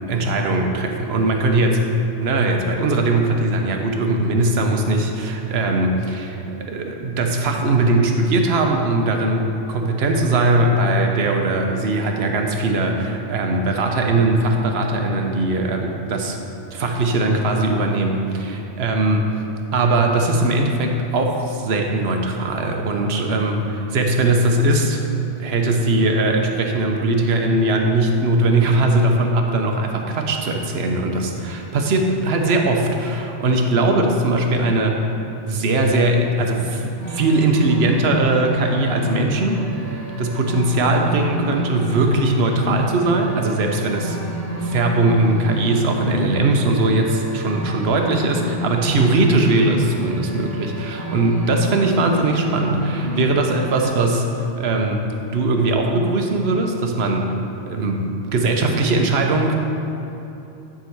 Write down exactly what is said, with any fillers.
Entscheidungen treffen. Und man könnte jetzt, ne, jetzt bei unserer Demokratie sagen, ja gut, irgendein Minister muss nicht ähm, das Fach unbedingt studiert haben, um darin kompetent zu sein, weil der oder sie hat ja ganz viele ähm, BeraterInnen, FachberaterInnen, die ähm, das Fachliche dann quasi übernehmen. Ähm, aber das ist im Endeffekt auch selten neutral. Und ähm, selbst wenn es das ist, hält es die äh, entsprechenden PolitikerInnen ja nicht notwendigerweise davon ab, dann auch einfach Quatsch zu erzählen. Und das passiert halt sehr oft. Und ich glaube, dass zum Beispiel eine sehr, sehr, also viel intelligentere K I als Menschen das Potenzial bringen könnte, wirklich neutral zu sein. Also selbst wenn es Färbung in K Is, auch in L L Ms und so jetzt schon, schon deutlich ist, aber theoretisch wäre es zumindest möglich. Und das fände ich wahnsinnig spannend. Wäre das etwas, was ähm, du irgendwie auch begrüßen würdest, dass man ähm, gesellschaftliche Entscheidungen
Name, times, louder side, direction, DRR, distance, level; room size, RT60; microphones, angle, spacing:
voice 1, 0.1-1.9 2.2-16.4 16.7-19.3 19.7-25.0 25.4-35.0 35.5-44.2 44.6-55.0 55.3-57.3 57.7-58.1 58.3-59.5, right 2 dB, 70° right, 2 dB, 1.0 m, -20 dB
sound 1, 37.0-53.8, equal, 35° left, 1.5 m, -28 dB
9.8 x 3.8 x 4.6 m, 2.9 s
omnidirectional pair, 1.1 m